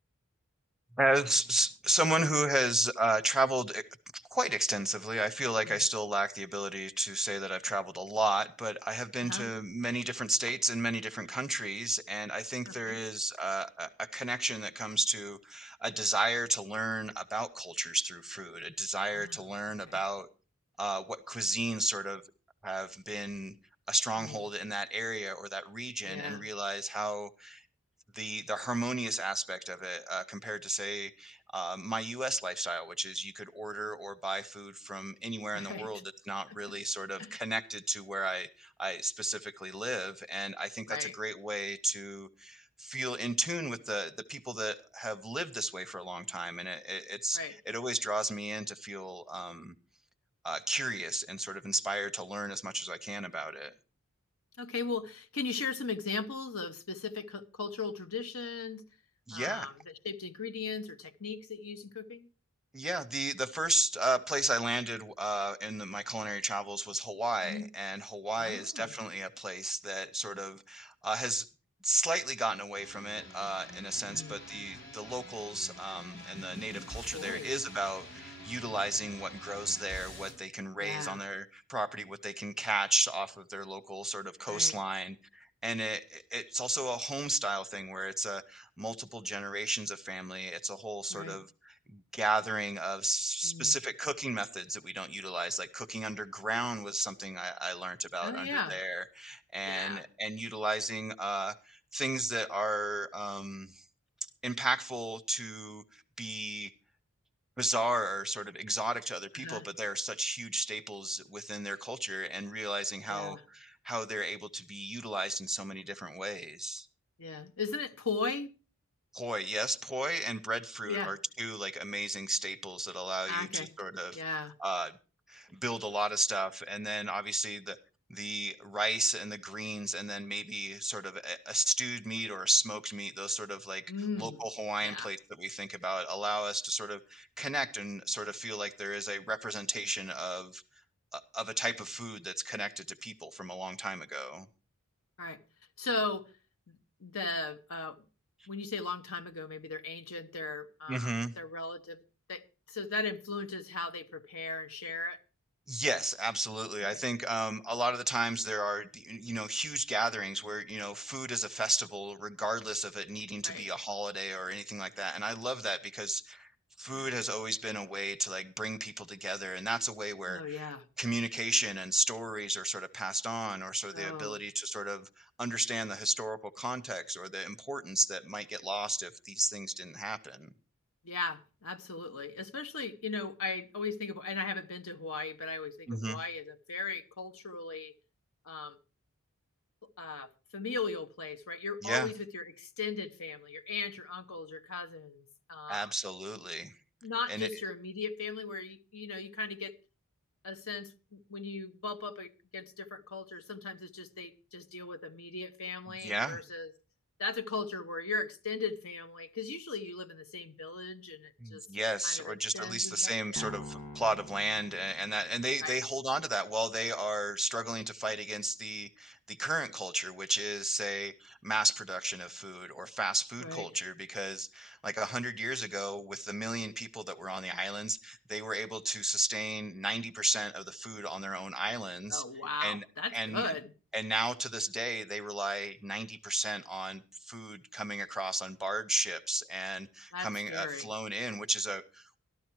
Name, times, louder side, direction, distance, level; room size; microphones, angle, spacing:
voice 1, 1.0-3.8 4.1-20.3 20.8-22.2 22.6-23.5 23.9-27.6 28.1-47.4 47.7-49.7 50.4-53.7 59.3-59.7 62.7-71.5 71.8-103.8 104.2-106.7 107.6-116.9 119.1-124.2 124.6-125.0 125.3-127.8 128.1-133.8 134.2-140.6 141.1-144.5 150.9-151.3 155.7-166.5 166.8-170.7 171.0-180.5 185.9-186.2 191.8-192.1 195.7-196.7 197.3-197.5 205.9-206.4 211.4-232.2 232.6-232.8 233.1-233.5 233.9-242.2, right 1 dB, ahead, 0.6 m, -34 dB
voice 2, 12.7-13.0 19.1-19.4 19.9-20.0 24.2-24.4 26.1-26.4 35.5-35.9 36.5-36.6 37.2-37.3 40.9-41.1 47.3-47.6 54.6-58.9 59.3-62.3 67.4-67.6 68.4-68.9 74.1-74.4 77.1-77.5 80.8-81.2 84.5-84.7 91.1-91.4 93.4-93.7 98.2-98.7 99.7-100.0 109.3-109.7 113.1-113.4 117.2-118.5 120.9-121.1 123.3-123.7 124.1-124.5 133.9-134.4 134.8-135.1 145.2-145.4 145.8-146.3 146.7-148.0 148.5-152.0 152.3-152.4 152.7-155.2 156.9-157.0 163.4-163.7 166.9-167.1 170.3-170.8 173.9-174.4 181.0-187.9 188.4-188.8 190.0-195.9 197.0-199.7 200.4-206.7 207.2-211.6 212.0-213.5 215.6-215.8 223.4-223.7 232.1-233.7 240.1-240.9, left 4 dB, 75° left, 1.0 m, -38 dB
sound 1, 72.7-80.3, equal, 55° left, 6.6 m, -47 dB
sound 2, 213.4-215.7, left 1 dB, 30° left, 1.8 m, -45 dB
13.0 x 13.0 x 4.6 m
head